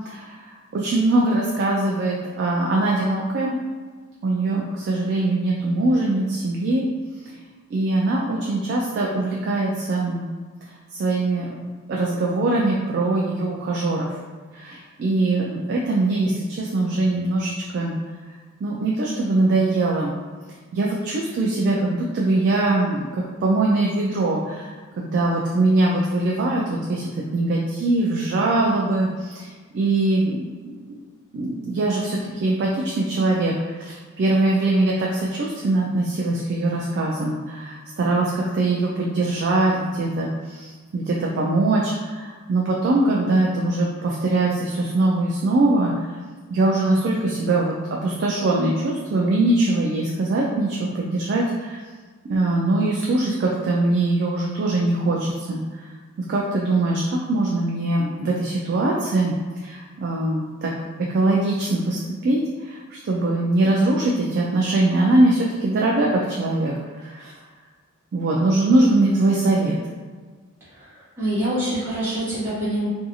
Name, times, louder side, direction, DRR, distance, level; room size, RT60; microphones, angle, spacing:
voice 1, 0.1-0.4 0.7-3.6 4.2-6.9 7.7-10.3 10.9-11.5 11.9-14.1 14.5-17.9 18.6-20.1 20.7-24.7 25.0-31.0 31.3-46.1 46.5-47.7 48.0-51.8 52.3-55.6 56.3-59.4 59.6-60.7 61.1-66.7 67.0-67.3 68.1-69.8, right 2 dB, 50° right, -3 dB, 0.3 m, -22 dB
voice 2, 71.2-72.9, right 1 dB, 10° right, -11 dB, 1.1 m, -25 dB
2.6 x 2.4 x 2.7 m, 1.5 s
head